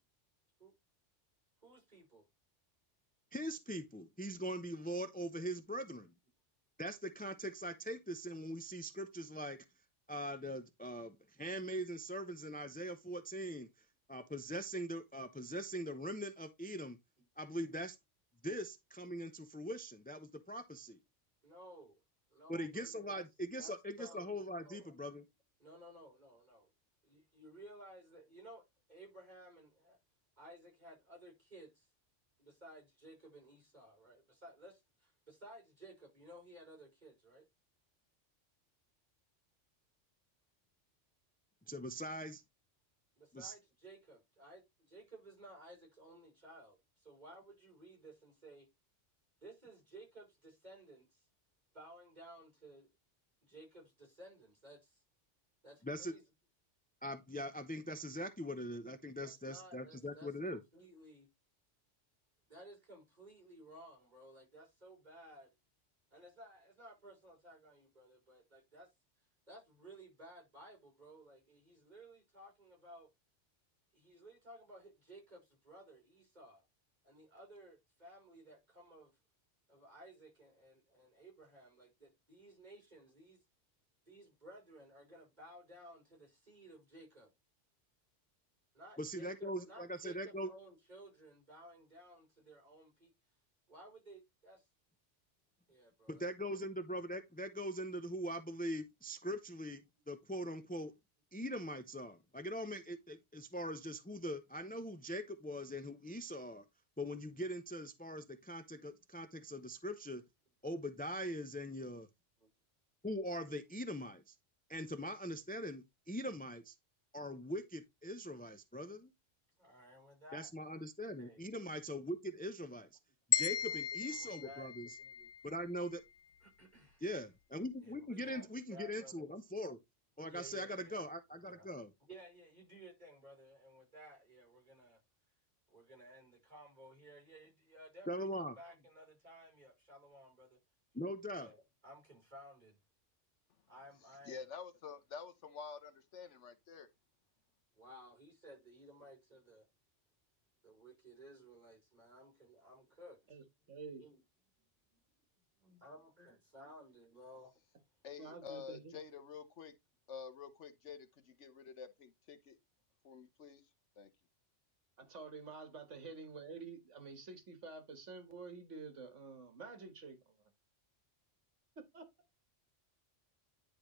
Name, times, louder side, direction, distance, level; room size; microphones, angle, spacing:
voice 1, 1.6-2.2 21.4-22.0 22.3-23.2 23.6-24.2 24.6-24.9 25.6-26.7 27.0-28.6 28.9-30.0 30.4-31.9 32.4-37.4 43.2-48.7 49.4-51.3 51.7-52.9 53.4-55.0 55.6-56.2 59.2-61.3 62.5-65.5 66.1-68.9 69.5-73.1 73.9-76.6 77.0-79.1 79.7-83.4 84.1-87.3 88.7-93.1 93.7-94.7 95.7-96.6 112.4-112.5 119.6-120.5 121.2-121.5 123.3-125.3 126.4-127.0 127.8-129.3 130.3-131.0 131.4-131.7 132.0-135.0 135.7-140.6 141.4-141.6 141.8-142.8 143.7-144.4 147.8-149.7 150.6-153.4 154.0-154.2 155.6-157.5, right 1 dB, 35° right, 5.0 m, -57 dB
voice 2, 3.3-6.1 6.8-9.6 10.1-13.7 14.1-17.0 17.4-18.0 18.4-21.0 22.5-25.2 41.7-42.4 43.3-43.5 55.8-56.1 57.0-60.6 89.0-90.5 96.1-100.9 101.3-106.6 107.0-110.2 110.6-112.1 113.0-114.3 114.7-116.7 117.1-119.1 120.3-122.9 123.3-124.9 125.4-126.0 127.0-129.8 130.2-131.9 138.1-138.5 140.9-141.5, equal, 10° left, 0.4 m, -42 dB
sound 1, 123.3-125.5, left 10 dB, 90° left, 1.0 m, -36 dB
voice 3, 144.3-146.9 158.0-159.7 160.1-162.6 163.0-163.6 164.0-164.1, left 6 dB, 75° left, 1.2 m, -49 dB
voice 4, 153.3-154.0 158.2-158.9 165.0-170.5 171.9-172.0, right 4 dB, 75° right, 1.7 m, -49 dB
10.0 x 5.0 x 3.0 m
omnidirectional pair, 1.2 m